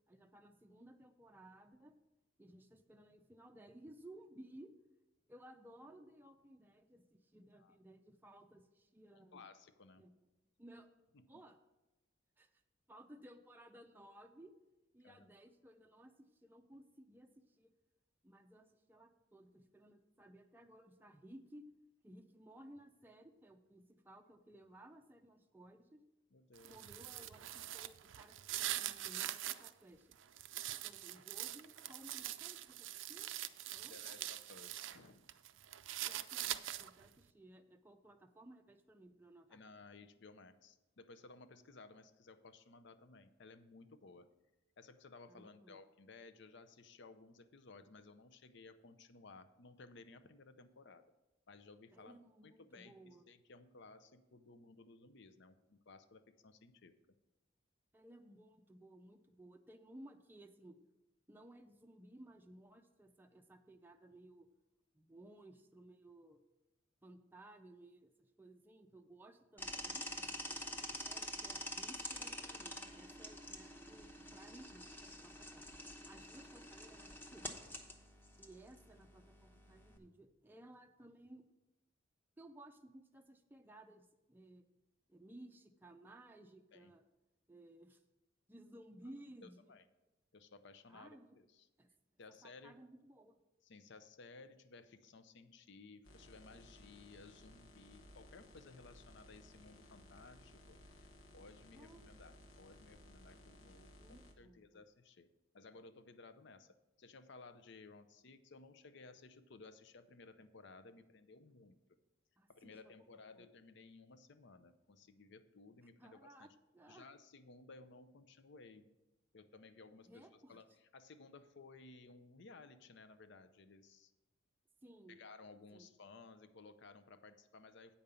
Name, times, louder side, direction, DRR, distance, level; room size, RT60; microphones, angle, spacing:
voice 1, 0.1-2.0 2.4-4.7 5.3-9.5 10.0-10.1 10.6-10.9 11.3-11.6 12.4-12.6 12.9-14.6 14.9-17.7 18.2-21.6 22.0-26.0 26.6-30.2 30.7-33.3 33.7-34.3 36.1-39.6 45.3-45.8 51.9-53.3 57.9-60.8 61.3-64.5 64.9-66.4 67.0-75.8 76.1-77.5 78.4-81.4 82.4-84.7 85.1-87.0 87.5-88.0 88.5-89.7 90.9-91.4 91.8-91.9 92.4-93.4 101.7-102.1 104.0-104.9 112.4-112.8 113.3-113.5 116.0-117.1 120.1-120.6 124.8-125.2 125.7-125.9, right 1 dB, 10° right, 4 dB, 0.5 m, -59 dB
voice 2, 9.3-10.0 11.1-11.2 15.0-15.3 26.3-26.8 33.8-35.3 39.5-44.3 44.8-51.1 51.5-57.0 76.1-76.2 86.7-86.9 89.4-89.9 90.3-91.7 92.2-92.8 93.6-100.8 101.3-103.9 104.4-105.3 105.5-111.8 112.5-116.5 116.9-118.9 119.3-124.1 125.1-127.9, left 3 dB, 65° left, 12 dB, 0.6 m, -58 dB
sound 1, 26.5-29.7 30.1-35.0 35.3-37.1, right 13 dB, 70° right, 0.4 m, -43 dB
sound 2, 69.6-80.0, equal, 10° left, 0.9 m, -47 dB
sound 3, 96.0-104.3, left 1 dB, 85° left, 1.1 m, -60 dB
8.6 x 5.3 x 6.8 m, 1.0 s
head